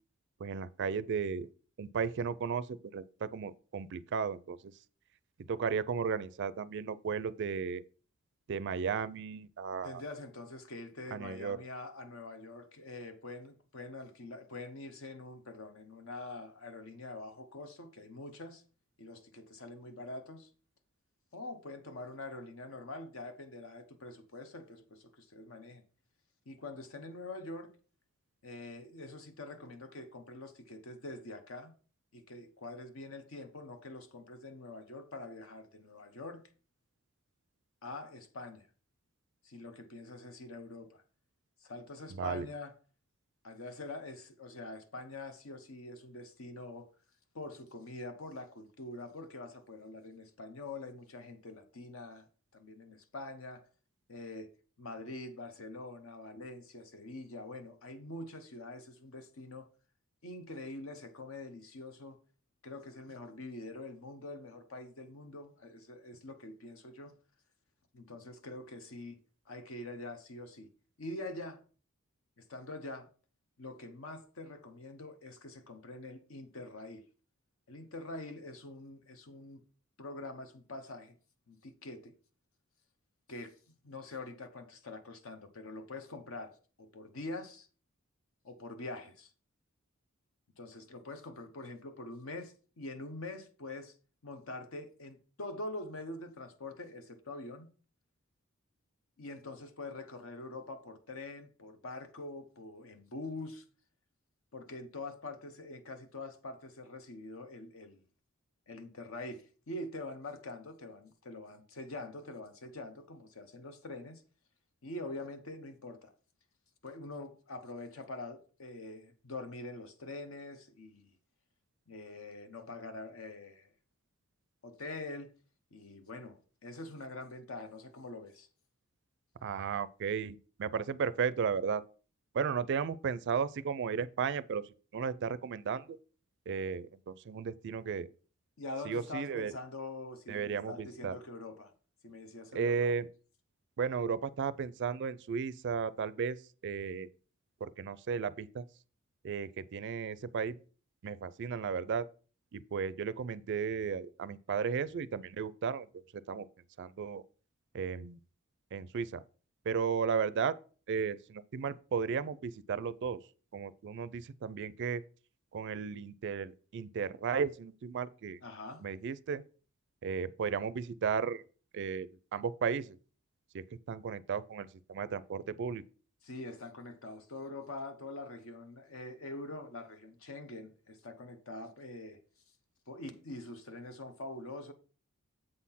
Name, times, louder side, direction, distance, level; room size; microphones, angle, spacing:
voice 1, 0.4-1.5 1.8-4.6 5.4-7.8 8.5-10.0 11.1-11.6 42.2-42.5 129.4-131.8 132.3-134.6 134.9-136.0 136.5-138.1 138.9-139.5 140.3-141.2 142.5-143.1 143.8-146.4 146.6-147.1 147.6-148.6 149.2-150.6 151.0-152.0 152.5-155.9 156.3-156.5 156.8-157.2 157.7-158.2 158.7-159.2 159.7-160.6 160.9-163.2 163.5-165.0 165.5-168.4 168.8-169.4 170.0-171.4 171.7-173.0 173.5-175.8, right 6 dB, 55° right, 0.4 m, -34 dB
voice 2, 9.8-18.6 19.0-20.5 21.3-25.8 26.5-27.7 28.4-31.7 32.1-36.4 37.8-38.7 39.4-41.0 41.6-42.7 43.4-46.9 47.3-52.3 52.5-53.6 54.1-54.5 54.8-59.7 60.2-62.2 62.6-67.1 67.9-69.2 69.5-70.7 71.0-71.6 72.4-73.1 73.6-77.0 77.7-79.6 80.0-81.2 81.5-82.1 83.3-83.6 83.8-87.7 88.4-89.3 90.6-93.9 94.2-97.7 99.2-103.6 104.5-108.0 108.7-114.2 114.8-116.1 116.8-121.1 121.9-123.7 124.6-125.3 125.7-128.5 138.6-141.7 142.0-142.9 168.4-168.8 176.2-182.2 182.9-184.7, left 2 dB, 65° left, 0.9 m, -45 dB
7.7 x 4.2 x 5.7 m
head